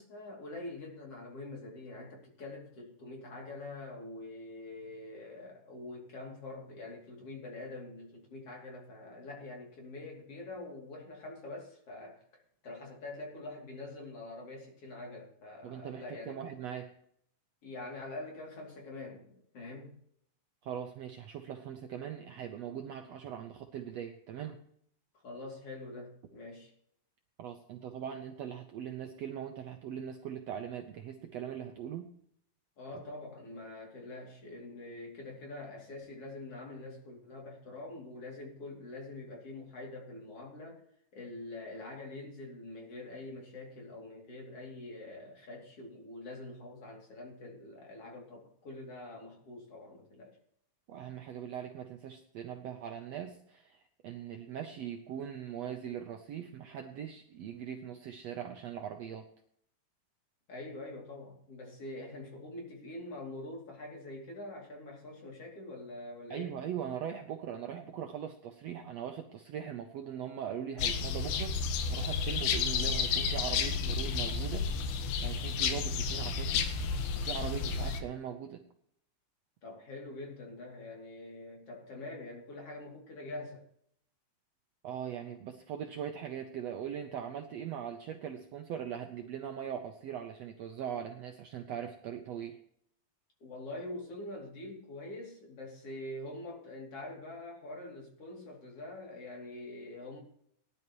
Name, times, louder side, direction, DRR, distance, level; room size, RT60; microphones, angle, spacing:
voice 1, 0.0-16.5 17.6-20.0 25.2-26.7 32.8-40.8 41.1-50.4 60.5-66.6 79.6-83.7 93.4-100.2, left 2 dB, 40° left, -1 dB, 3.6 m, -45 dB
voice 2, 15.6-16.9 20.6-24.6 27.4-32.1 50.9-59.3 66.3-74.7 75.2-76.7 77.2-78.6 84.8-92.6, right 9 dB, 90° right, 5 dB, 1.4 m, -40 dB
sound 1, 70.8-78.0, left 5 dB, 80° left, 2.8 m, -31 dB
19.0 x 11.0 x 3.1 m, 0.68 s
omnidirectional pair, 4.1 m